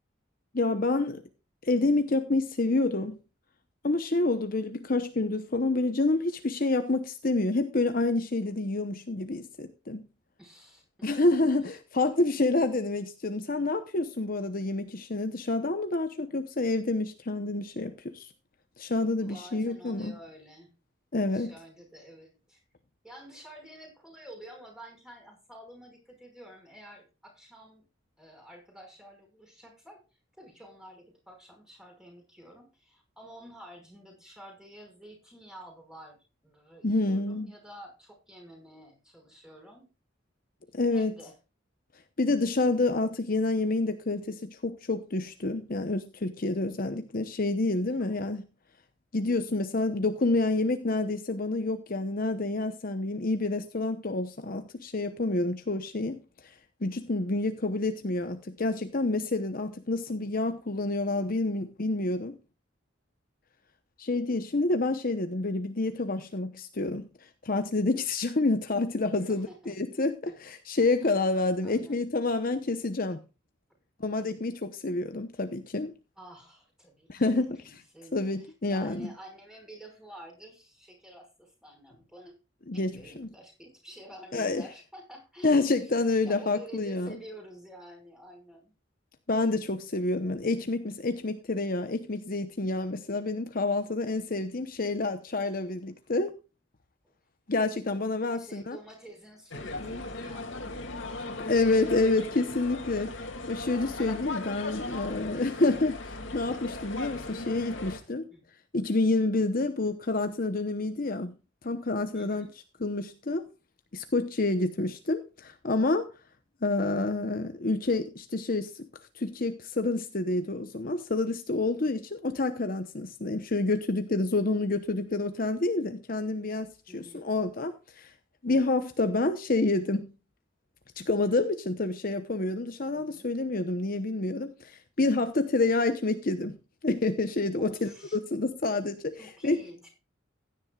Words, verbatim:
Ya ben evde yemek yapmayı seviyorum. Ama şey oldu böyle birkaç gündür falan böyle canım hiçbir şey yapmak istemiyor. Hep böyle aynı şeyleri yiyormuşum gibi hissettim. Farklı bir şeyler denemek istiyorum. Sen ne yapıyorsun bu arada yemek işini? Dışarıdan mı daha çok yoksa evde mi kendin bir şey yapıyorsun? Dışarıda da bir şey Bazen yok ama. oluyor öyle. Evet. Dışarıda da evet. Yani dışarıda yemek kolay oluyor ama ben kendi sağlığıma dikkat ediyorum. Eğer akşam e, arkadaşlarla buluşacaksak tabii ki onlarla gidip akşam dışarıda yemek yiyorum. Ama onun haricinde dışarıda ya zeytinyağlılar yiyorum Hmm, ya da çok yememeye çalışıyorum. evet. Evde. Bir de dışarıda artık yenen yemeğin de kalitesi çok çok düştü. Yani öz- Türkiye'de özellikle şey değil değil mi? Yani gidiyorsun mesela dokunmayan yemek neredeyse bana yok yani. Nerede yersem yiyeyim iyi bir restoran da olsa artık şey yapamıyorum çoğu şeyi. Vücut mu bünye kabul etmiyor artık. Gerçekten mesele artık nasıl bir yağ kullanıyorlar bilmi- bilmiyorum. Şey değil. Şimdi de ben şey dedim böyle bir diyete başlamak istiyorum. Tatile de gideceğim ya tatile hazırlık diyeti. Şeye karar verdim. Ekmeği Aynen. tamamen keseceğim. Normalde ekmeği çok seviyorum tabii ki. Ah tabii ki en sevdiğim. Tabii ki yani Yani annemin bir lafı vardır. Şeker hastası annem. Bana geçmiş ekmek olsun. başka hiçbir şey verme Ay, der. gerçekten öyle Ya o haklı derece ya. seviyoruz yani aynen. Ben de çok seviyorum. Ben ekmek mesela ekmek tereyağı, ekmek zeytinyağı mesela benim kahvaltıda en sevdiğim şeyler çayla birlikte. Gerçekten bana Şey versinler. domatesin suyu. Evet, evet kesinlikle. Ve şöyle söyleyeyim ben eee, ne yapmıştım biliyor musun? Şeye gitmiştim. iki bin yirmi birde bu karantina dönemiydi ya. Tam Hı karantinadan hı. çıkılmıştı. İskoçya'ya gitmiştim. Ama eee, ülke işte şey Türkiye sarı listedeydi o zaman. Sarı liste olduğu için otel karantinasındayım. Şöyle götürdükleri zorunlu götürdükleri otel değil de kendin bir yer Hı seçiyorsun hı. orada. Bir hafta ben şey yedim. Çıkamadığım için tabii şey yapamıyordum. Dışarıdan da söylemiyordum. Niye bilmiyorum. Bir hafta tereyağı ekmek yedim. Şeyde otelin Of odasında sadece. çok Ve ilginç.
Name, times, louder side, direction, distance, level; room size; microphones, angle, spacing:
voice 1, 0.5-1.2 1.6-3.2 3.8-10.0 11.0-18.3 18.8-20.1 21.1-21.5 36.8-37.5 40.7-41.1 42.2-48.4 49.1-56.5 56.8-62.4 64.0-67.1 67.4-73.2 74.0-75.9 77.1-77.7 78.1-79.1 82.7-83.3 84.3-84.7 85.4-87.2 89.3-96.3 97.5-98.8 101.5-103.2 103.5-108.3 108.7-111.3 111.6-112.5 112.8-113.5 113.9-116.1 116.6-118.9 119.1-128.1 128.4-130.1 131.0-136.6 136.8-139.6, left 2 dB, 45° left, 0.9 m, -28 dB
voice 2, 10.4-11.3 19.2-20.7 21.3-22.6 23.0-27.8 28.2-30.0 30.4-39.9 40.9-41.3 48.0-48.1 69.2-69.8 70.3-70.4 71.0-71.4 71.6-72.0 76.2-82.3 82.7-85.9 86.2-88.7 97.0-97.1 98.2-100.9 108.3-108.4 112.1-112.5 126.9-127.3 132.9-133.3 137.5-138.2 139.1-139.9, equal, 5° right, 5.6 m, -50 dB
sound 1, 99.5-108.0, left 2 dB, 70° left, 2.4 m, -37 dB
16.0 x 10.5 x 2.4 m
head